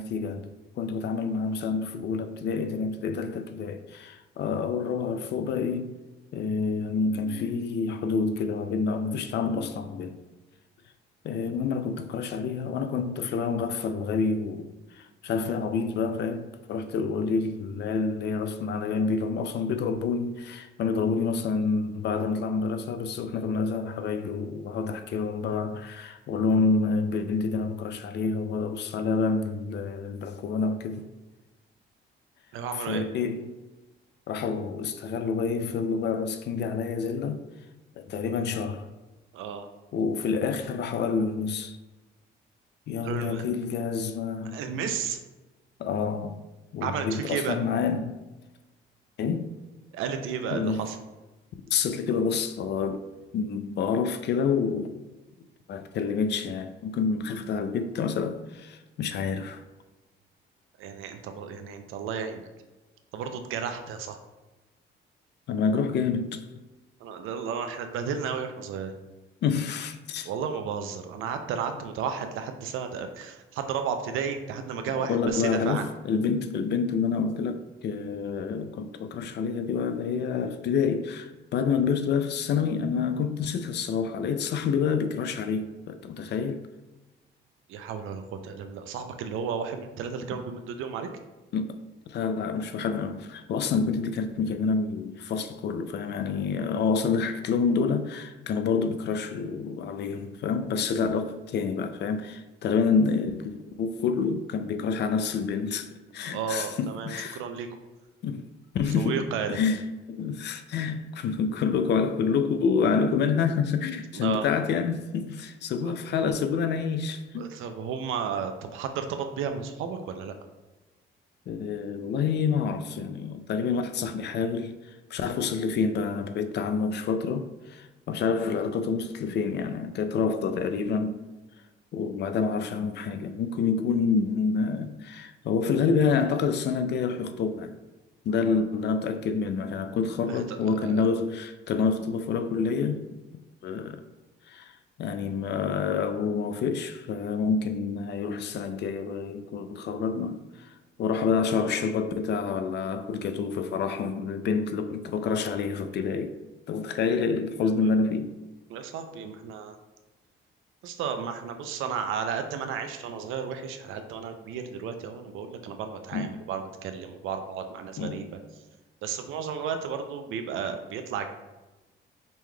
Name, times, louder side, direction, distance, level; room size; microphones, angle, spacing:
voice 1, 0.0-6.0 6.3-10.2 11.2-31.0 32.8-33.6 34.3-37.4 38.0-38.9 39.9-41.8 42.9-44.6 45.8-46.4 46.7-48.2 49.2-49.5 50.5-50.8 51.7-53.0 53.3-54.9 55.7-59.6 65.5-66.4 69.4-70.3 75.1-86.6 90.3-90.4 91.5-91.8 92.1-105.9 106.1-107.4 108.2-108.5 108.7-109.8 110.1-117.5 121.5-131.2 131.9-137.8 138.2-143.1 143.6-144.0 144.5-150.7 151.0-156.4 156.7-158.4 166.1-166.4 168.0-168.3, left 5 dB, 60° left, 0.4 m, -28 dB
voice 2, 32.5-33.0 39.3-39.7 43.0-43.4 44.5-45.2 46.8-47.6 49.9-51.0 60.8-62.5 63.1-64.2 67.0-69.0 70.2-75.9 87.7-91.1 106.2-107.8 108.8-109.6 114.1-114.5 115.8-115.9 117.3-120.3 140.3-141.0 157.8-158.0 158.7-159.8 160.8-168.2 169.0-171.3, right 6 dB, 85° right, 0.5 m, -33 dB
5.3 x 3.1 x 2.2 m
cardioid pair, 90°, 20 cm